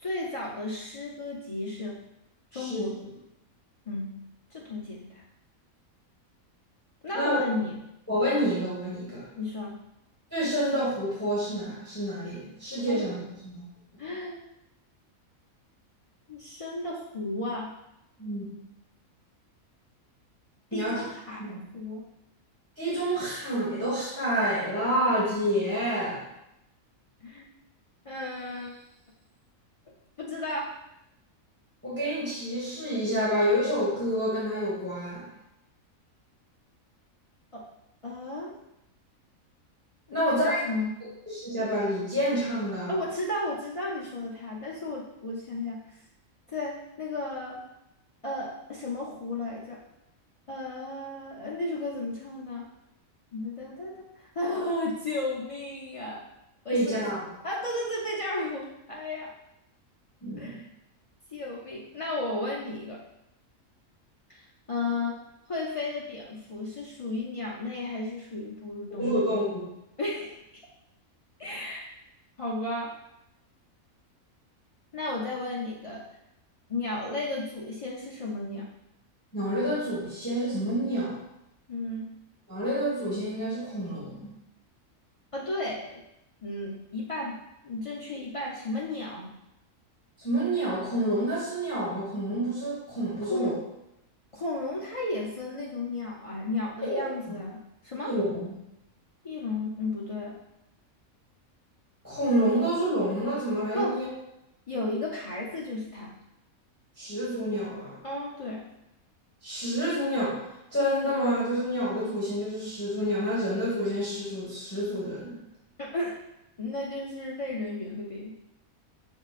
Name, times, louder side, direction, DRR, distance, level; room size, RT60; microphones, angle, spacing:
voice 1, 0.0-2.0 2.5-3.0 3.9-4.2 4.5-5.2 7.0-7.8 9.4-9.8 12.9-13.1 14.0-14.4 16.3-17.7 20.7-22.1 27.2-27.5 28.0-28.8 29.9-30.8 37.5-37.7 38.0-38.6 40.1-41.0 42.9-45.8 46.5-47.6 48.2-49.8 50.5-52.7 53.3-56.2 56.6-57.0 57.4-59.3 60.4-60.7 61.3-63.0 64.3-65.2 65.5-69.4 70.0-70.4 71.4-71.9 72.4-73.0 74.9-76.1 76.7-78.7 81.7-82.1 85.3-86.0 86.4-89.3 93.2-93.6 94.3-98.1 99.2-100.4 103.7-104.0 104.7-106.1 108.0-108.7 115.8-116.2 116.6-118.3, left 2 dB, 50° left, -4 dB, 0.3 m, -34 dB
voice 2, 2.5-2.9 7.1-7.4 8.1-9.2 10.3-13.2 13.4-13.6 18.2-18.5 20.7-21.0 21.4-21.6 22.8-26.2 31.8-35.3 40.1-40.6 41.3-42.9 56.7-57.2 60.2-60.5 69.0-69.6 79.3-81.1 82.5-84.3 90.2-93.5 96.8-97.1 98.0-98.5 102.0-104.1 107.0-108.0 109.4-110.4 110.7-115.4, equal, 10° left, -9 dB, 1.3 m, -28 dB
6.0 x 3.6 x 2.4 m, 0.85 s
omnidirectional pair, 1.5 m